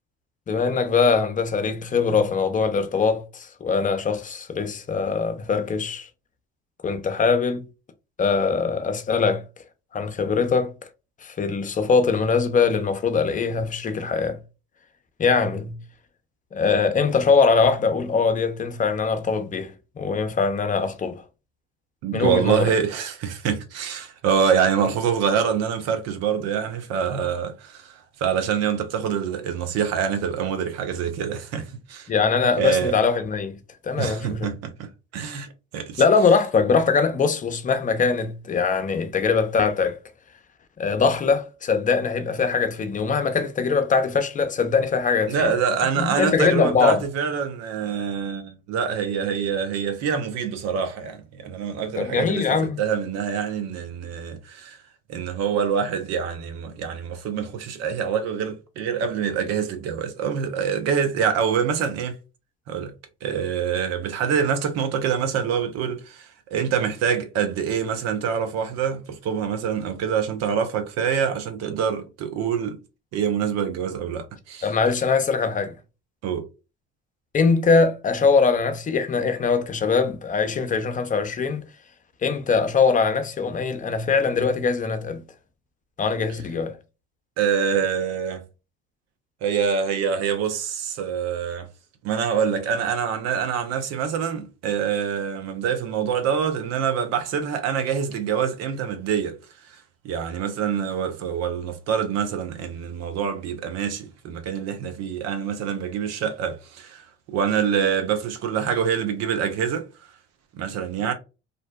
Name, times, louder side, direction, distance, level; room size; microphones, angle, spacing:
voice 1, 0.5-6.1 6.8-7.6 8.2-9.4 9.9-10.7 11.2-14.4 15.2-15.8 16.5-21.2 22.1-22.7 32.1-33.6 33.8-34.5 36.0-40.0 40.8-45.5 46.0-47.0 52.0-52.8 74.6-75.7 77.3-81.6 82.2-85.2 86.0-86.8, left 5 dB, 25° left, 0.6 m, -22 dB
voice 2, 22.0-32.1 32.6-32.9 34.0-36.0 45.3-52.5 52.8-54.8 55.1-62.2 62.7-62.9 63.2-72.8 73.1-74.7 76.2-76.5 87.4-88.4 89.4-91.7 92.0-99.4 99.6-99.8 100.0-109.9 110.5-111.1, right 7 dB, 60° right, 0.7 m, -25 dB
2.6 x 2.1 x 2.3 m
hypercardioid pair, 60°, 30 cm